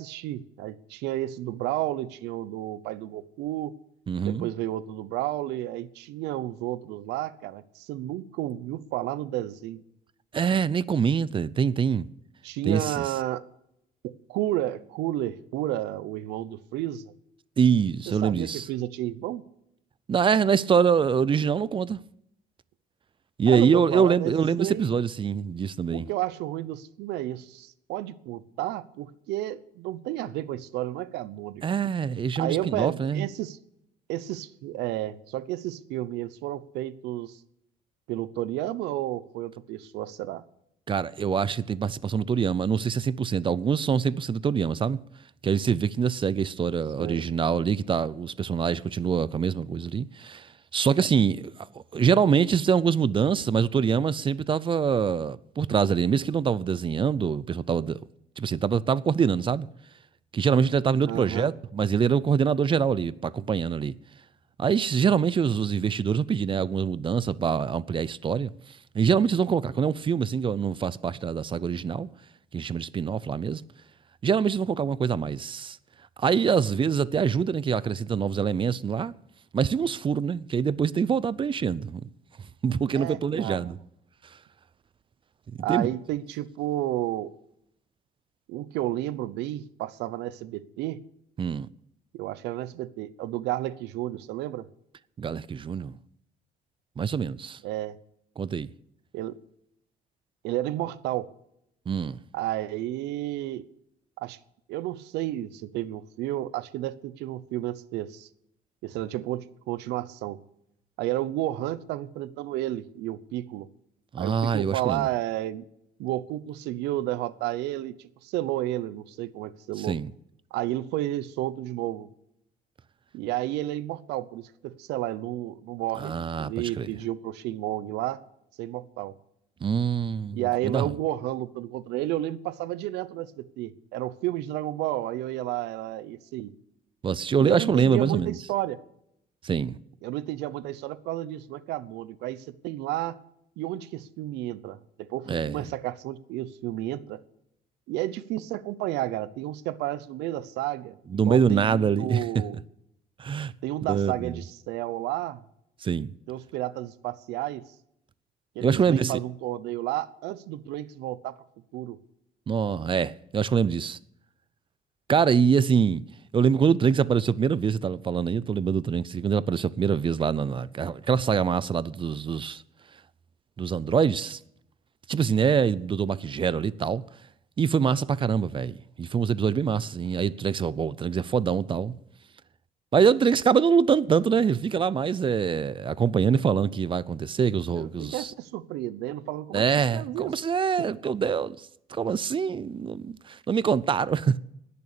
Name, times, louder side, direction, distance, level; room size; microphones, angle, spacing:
voice 1, 0.0-3.7 4.2-9.8 12.4-13.4 14.0-17.1 18.2-19.4 23.5-24.3 24.6-24.9 25.9-31.6 32.3-33.6 34.1-37.4 38.1-40.4 47.0-47.3 61.0-61.5 82.9-83.7 85.6-87.3 88.5-91.0 92.1-94.6 97.6-98.0 99.1-99.4 100.4-101.3 102.3-103.6 104.2-104.4 104.7-108.3 108.8-110.4 111.0-113.7 114.2-115.7 116.0-117.9 118.2-120.0 120.5-122.1 123.1-128.2 128.6-129.1 130.3-136.5 137.4-138.8 140.0-143.2 143.6-147.2 147.9-152.6 153.6-155.4 156.3-157.6 158.5-161.4 161.7-162.0 187.7-189.7 189.9-190.3 190.8-190.9, right 15 dB, 90° right, 0.8 m, -31 dB
voice 2, 4.1-4.5 10.3-12.1 12.6-13.1 17.6-18.7 20.1-22.0 23.4-26.1 31.6-33.3 40.9-45.0 45.4-58.0 58.4-59.7 60.3-63.9 64.6-68.5 68.9-72.1 72.5-73.6 74.2-75.8 76.2-79.1 79.5-82.0 82.6-83.8 85.7-85.9 91.4-91.7 95.2-96.0 97.0-97.6 98.4-98.7 101.9-102.2 114.1-115.1 119.8-120.1 126.0-126.5 126.8-126.9 129.6-131.0 137.0-138.4 139.4-139.8 145.3-145.6 151.1-152.4 153.2-153.5 153.9-154.4 155.8-156.1 158.6-159.2 162.5-164.0 165.1-166.0 166.3-172.6 173.6-174.4 175.1-177.0 177.6-181.9 182.9-188.3 189.5-194.4, right 6 dB, 30° right, 0.5 m, -24 dB
19.0 x 6.9 x 6.8 m
cardioid pair, 110°, 17 cm